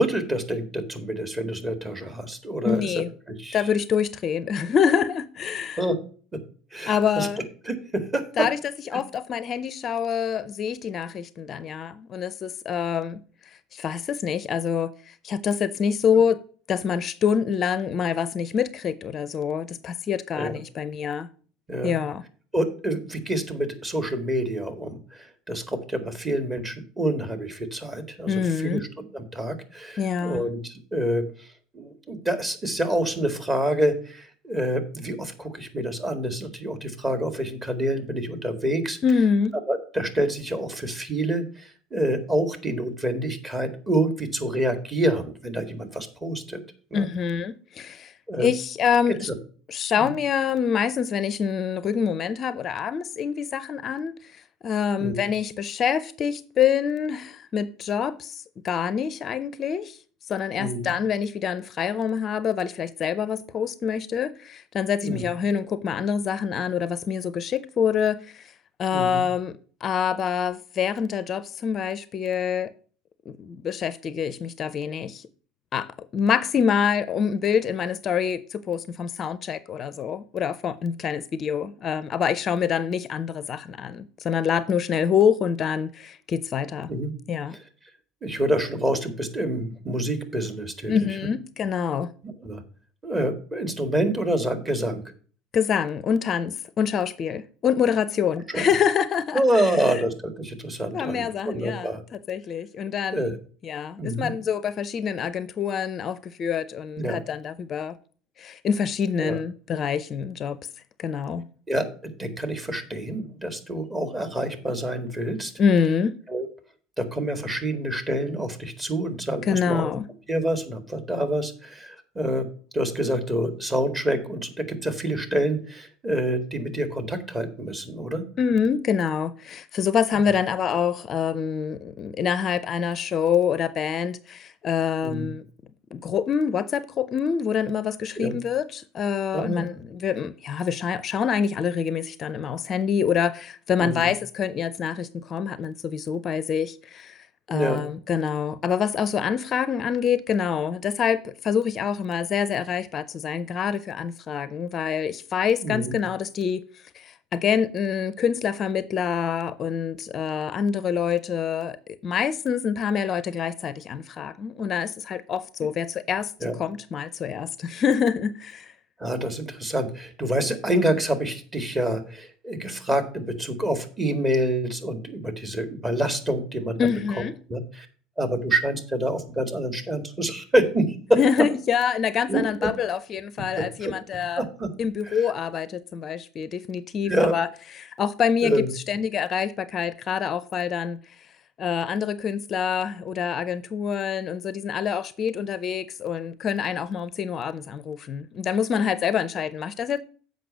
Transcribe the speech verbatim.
Rüttelt das denn dann zumindest, wenn du's in der Tasche hast, oder ist das Ne, da würde wirklich ich durchdrehen. Ah. Das Aber dadurch, dass ich oft auf mein Handy schaue, sehe ich die Nachrichten dann, ja. Und es ist, ähm ich weiß es nicht. Also, ich habe das jetzt nicht so, dass man stundenlang mal was nicht mitkriegt oder so. Das passiert gar Ja. nicht bei mir. Ja. Ja. Und, äh, wie gehst du mit Social Media um? Das raubt ja bei vielen Menschen unheimlich viel Zeit, also viele Mhm. Stunden am Tag. Ja. Und, äh, das ist ja auch so 'ne Frage, äh, wie oft gucke ich mir das an? Das ist natürlich auch die Frage, auf welchen Kanälen bin ich unterwegs. Mhm. Aber da stellt sich ja auch für viele, äh, auch die Notwendigkeit, irgendwie zu reagieren, wenn da jemand was postet, ne? Mhm. Ähm, Ich, ähm, kennst sch du schaue mhm. mir meistens, wenn ich 'n ruhigen Moment habe oder abends irgendwie Sachen an. Ähm, wenn Mhm. ich beschäftigt bin mit Jobs, gar nicht eigentlich, sondern erst Mhm. dann, wenn ich wieder 'n Freiraum habe, weil ich vielleicht selber was posten möchte. Dann setze ich mich auch Mhm. hin und gucke mal andere Sachen an oder was mir so geschickt wurde. Mhm. Ähm, aber während der Jobs zum Beispiel beschäftige ich mich da wenig. A maximal, um 'n Bild in meine Story zu posten vom Soundcheck oder so oder vo 'n kleines Video. Ähm, aber ich schaue mir dann nicht andere Sachen an, sondern lade nur schnell hoch und dann geht's weiter. Mhm. Ja. Ich höre da schon raus, du bist im Musikbusiness tätig, ja? Mhm, genau. Äh, Instrument oder Sang Gesang? Gesang und Tanz und Schauspiel und Moderation. Ah, das hört sich interessant Paar mehr an. Sachen, ja, Wunderbar. tatsächlich. Und dann, Äh, ja, ist man mhm. so bei verschiedenen Agenturen aufgeführt und Ja. hat dann darüber in Ja. verschiedenen Bereichen Jobs, genau. Ja, den kann ich verstehen, dass du auch erreichbar sein willst. Mhm. Äh, da kommen ja verschiedene Stellen auf dich zu und sagen: „Pass mal auf, ich Genau. habe hier was und habe da was.“ Äh, du hast gesagt, so Soundtrack und so, da gibt's ja viele Stellen, äh, die mit dir Kontakt halten müssen, oder? Mhm, genau. Für so was haben wir Mhm. dann aber auch, ähm, innerhalb einer Show oder Band, Mhm. ähm, Gruppen, WhatsApp-Gruppen, wo dann immer was Ja. geschrieben wird. Äh, und Ah. man wir hm, ja, wir schei schauen eigentlich alle regelmäßig dann immer aufs Handy oder wenn man weiß, Mhm. es könnten jetzt Nachrichten kommen, hat man's sowieso bei sich. Ja. Ähm, genau. Aber was auch so Anfragen angeht, genau, deshalb versuche ich auch immer sehr, sehr erreichbar zu sein, grade für Anfragen, weil ich weiß ganz Mhm. genau, dass die Agenten, Künstlervermittler und, äh, andere Leute meistens 'n paar mehr Leute gleichzeitig anfragen. Und da ist es halt oft so, wer zuerst Ja. kommt, mahlt zuerst. Ah, das ist interessant. Du weißt, eingangs habe ich dich ja, äh, gefragt in Bezug auf E-Mails und über diese Überlastung, die man da bekommt, Mhm. ne? Aber du scheinst ja da auf'm ganz anderen Stern zu sein. Ja, in 'ner ganz anderen Bubble auf jeden Fall als jemand, der im Büro arbeitet zum Beispiel, definitiv. Ja. Aber auch bei mir gibt's Ähm. ständige Erreichbarkeit, grade auch, weil dann, äh, andere Künstler oder Agenturen und so, die sind alle auch spät unterwegs und können einen auch mal um zehn Uhr abends anrufen. Und dann muss man halt selber entscheiden: „Mache ich das jetzt?“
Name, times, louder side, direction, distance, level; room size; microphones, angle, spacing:
voice 1, 0.0-3.0 3.4-3.6 5.8-6.0 6.7-7.3 7.6-8.5 20.4-20.6 21.7-21.9 22.5-31.5 31.7-39.0 39.7-46.6 46.9-47.1 48.3-48.5 49.3-49.4 49.9-50.1 55.0-55.2 60.6-60.9 65.0-65.2 68.9-69.3 86.9-87.1 88.2-90.9 92.2-92.6 93.0-95.0 98.5-98.6 99.3-102.0 103.1-103.3 104.0-104.3 107.0-107.2 109.2-109.4 111.7-111.9 112.2-115.5 116.3-116.5 117.0-119.9 120.3-122.5 122.7-128.3 135.0-135.3 138.2-138.3 139.3-139.7 143.8-144.1 147.5-147.8 155.6-155.9 166.4-166.5 169.0-176.8 177.5-177.9 178.2-181.2 182.3-182.7 183.8-183.9 184.4-184.7 185.0-185.2 187.0-187.4 188.4-188.7, right 1 dB, 20° right, 1.9 m, -27 dB
voice 2, 2.6-3.1 3.5-5.8 6.9-7.4 8.4-8.6 8.9-13.2 13.7-16.4 16.7-21.3 21.8-22.2 28.3-28.9 30.0-30.5 39.0-39.6 46.9-49.3 49.7-60.0 60.3-68.5 68.8-72.7 73.3-75.3 75.7-86.9 87.3-87.6 90.9-92.1 95.5-100.0 100.9-102.0 102.3-103.4 103.6-108.0 108.4-110.6 111.0-111.5 115.6-116.2 119.4-120.0 128.4-135.5 135.9-156.6 156.9-161.8 162.0-166.3 166.6-168.7 176.8-177.3 181.2-184.5 184.8-187.5 187.8-188.5 188.9-191.0 191.6-200.0, left 7 dB, 40° left, 0.5 m, -26 dB
7.6 x 5.3 x 6.6 m
hypercardioid pair, 75°, 0 cm